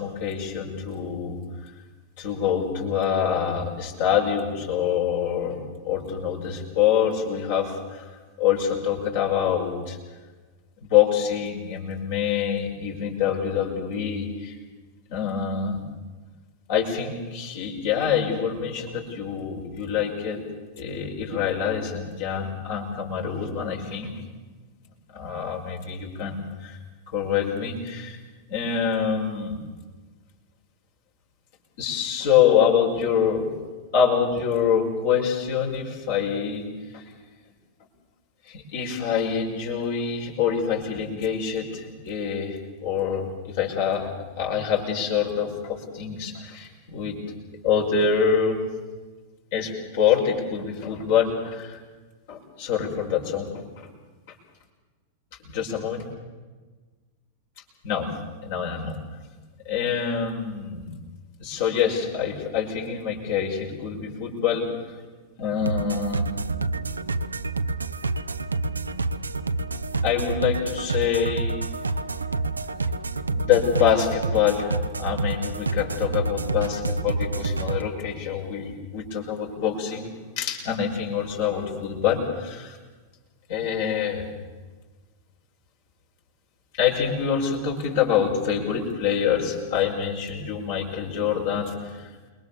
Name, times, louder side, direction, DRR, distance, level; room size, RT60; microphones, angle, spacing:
voice 1, 0.0-1.7 2.2-10.0 10.8-14.6 15.1-15.8 16.7-20.4 20.8-24.1 25.1-26.8 27.1-28.2 28.5-29.6 31.8-33.5 33.9-36.7 36.9-37.0 38.5-47.2 47.6-48.7 49.5-51.8 52.3-53.9 55.4-56.0 57.8-58.1 58.4-59.0 59.7-60.9 61.4-65.0 65.4-66.7 70.0-71.6 73.3-80.1 80.4-82.8 83.5-84.3 86.7-92.1, left 8 dB, 55° left, 0 dB, 5.6 m, -25 dB
sound 1, 65.6-77.8, right 3 dB, 80° right, 0.9 m, -28 dB
28.5 x 21.5 x 7.0 m, 1.3 s
figure-of-eight pair, 90°, 0 cm